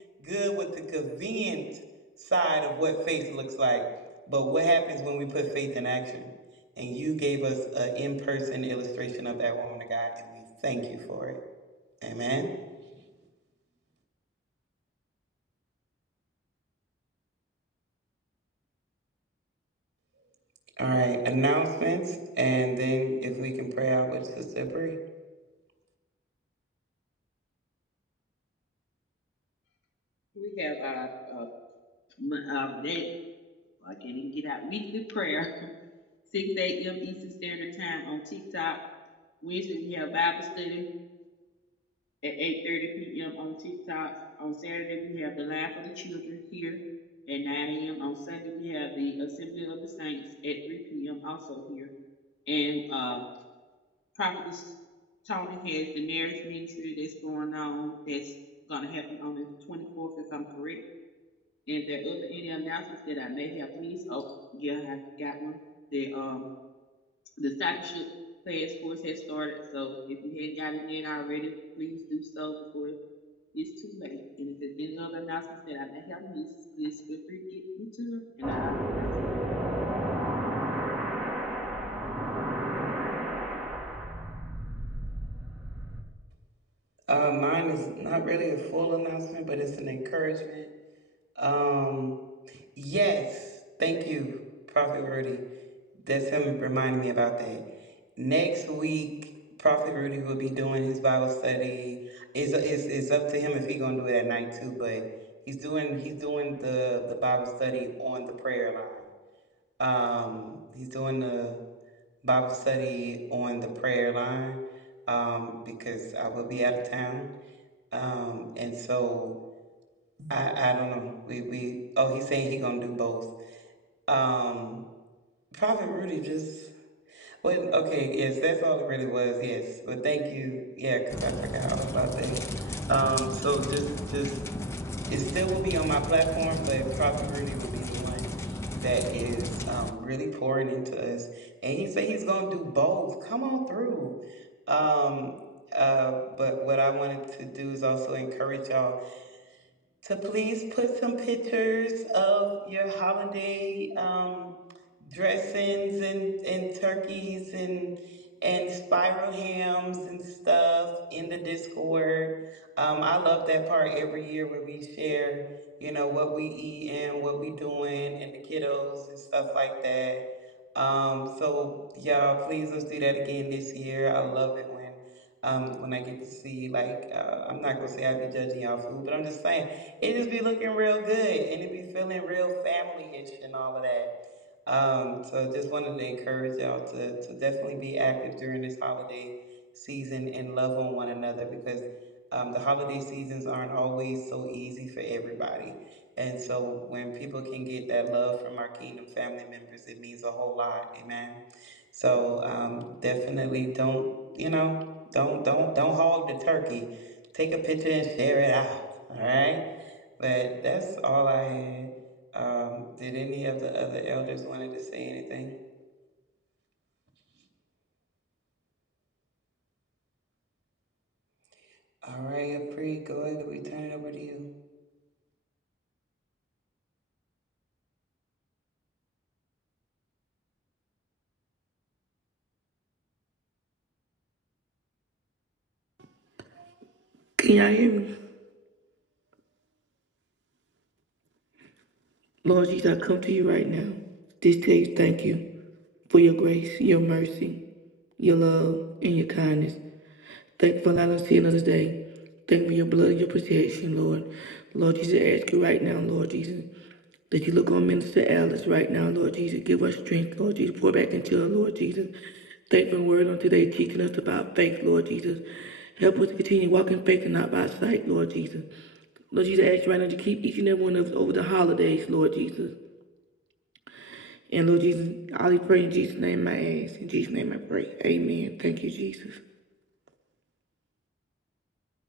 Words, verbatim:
good with the convenient side of what faith looks like, but what happens when we put faith in action? And you gave us an in-person illustration of that woman of God, and we thank you for it. Amen. All right, announcements, and then if we can pray out with Sister Bree. We have our, uh, our day, I can't even get out, weekly prayer, six a m Eastern Standard Time on TikTok. Wednesday we have Bible study at eight thirty p m on TikTok. On Saturday we have the Line for the Children here at nine a m On Sunday we have the Assembly of the Saints at three p m also here. And uh, Prophetess Tony has the marriage ministry that's going on. That's going to happen on the twenty-fourth, if I'm correct. And there are other any announcements that I may have, please. Oh, yeah, I got one. The um the discipleship class course has started, so if you hadn't gotten it in already, please do so before it's too late. And if there's any other announcements that I may have missed, please feel free to get me to them, and I'll Uh, mine is not really a full announcement, but it's an encouragement. Um, yes, thank you, Prophet Rudy. That's him reminding me about that. Next week, Prophet Rudy will be doing his Bible study. It's, it's, it's up to him if he's going to do it at night too, but he's doing he's doing the, the Bible study on the prayer line. Um, he's doing the Bible study on the prayer line. Um, because I will be out of town, um, and so I, I don't know. We we oh he's saying he's gonna do both. Um, Prophet Rudy just well okay yes that's all it really was yes but thank you yeah because I forgot all about that. Um, so just just it still will be on my platform, but Prophet Rudy will be the one that is um, really pouring into us, and he said he's gonna do both. Come on through. Um, uh, but what I wanted to do is also encourage y'all to please put some pictures of your holiday um, dressings and, and turkeys and and spiral hams and stuff in the Discord. Um, I love that part every year where we share, you know, what we eat and what we doing and the kiddos and stuff like that. Um, so y'all, please let's do that again this year. I love it when, um, when I get to see, like, uh, I'm not gonna say I be judging y'all food, but I'm just saying, it just be looking real good and it be feeling real family-ish and all of that. Um, so just wanted to encourage y'all to, to definitely be active during this holiday season and love on one another, because, um, the holiday seasons aren't always so easy for everybody. And so when people can get that love from our Kingdom family members, it means a whole lot. Amen. So um, definitely don't, you know, don't don't don't hog the turkey. Take a picture and share it out. All right. But that's all I had. Um, did any of the other elders wanted to say anything? All right, Apri, go ahead. We turn it over to you. Can y'all hear me? Lord Jesus, I come to you right now. This day, thank you for your grace, your mercy, your love, and your kindness. Thank you for allowing us to see another day. Thank you for your blood and your protection, Lord. Lord Jesus, I ask you right now, Lord Jesus, that you look on Minister Alice right now, Lord Jesus. Give us strength, Lord Jesus. Pour back into her, Lord Jesus. Thank you for the word on today, teaching us about faith, Lord Jesus. Help us to continue walking faith and not by sight, Lord Jesus. Lord Jesus, I ask you right now to keep each and every one of us over the holidays, Lord Jesus. And Lord Jesus, I pray in Jesus' name I ask. In Jesus' name I pray. Amen. Thank you, Jesus.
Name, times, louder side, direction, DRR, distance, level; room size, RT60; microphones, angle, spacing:
voice 1, 0.2-1.6 2.3-3.8 4.3-6.3 6.8-11.4 12.0-12.5 20.8-24.9 87.1-90.7 91.4-92.2 92.5-93.5 93.8-94.4 94.7-95.4 96.1-97.6 98.2-99.1 99.6-105.0 105.5-109.0 109.8-111.6 112.2-114.6 115.1-117.3 117.9-119.3 120.2-123.2 124.1-124.8 125.6-126.7 127.1-134.4 135.1-138.2 138.8-144.1 144.7-145.3 145.7-149.2 150.0-154.5 155.0-157.9 158.4-162.3 162.8-165.4 165.8-170.2 170.7-175.0 175.4-176.2 176.4-184.1 184.7-189.3 189.8-191.8 192.3-195.7 196.2-204.0 204.3-204.8 205.1-206.8 207.3-208.8 209.1-211.9 212.3-215.5 222.0-224.4, right 2 dB, 65° right, 2 dB, 2.8 m, -28 dB
voice 2, 30.4-31.5 32.2-33.1 33.8-35.7 36.3-38.8 39.4-40.9 42.2-44.1 44.4-46.8 47.3-51.9 52.5-53.3 54.2-54.7 55.3-58.3 58.7-60.8 61.7-64.2 64.5-65.6 65.9-66.5 67.4-68.0 68.5-72.9 73.5-76.5 76.8-79.1, left 1 dB, 85° left, 1 dB, 2.2 m, -34 dB
sound 1, 78.4-86.0, right 1 dB, ahead, 3.9 m, -32 dB
sound 2, 131.1-139.9, left 1 dB, 15° left, 0.7 m, -34 dB
voice 3, 237.4-238.2 242.4-244.0 244.4-245.4 246.1-247.6 248.2-249.8 250.3-251.9 252.5-256.6 257.3-268.9 269.3-272.7 273.9-279.4, right 3 dB, 85° right, 6 dB, 0.8 m, -24 dB
23.5 x 21.5 x 5.3 m, 1.3 s
head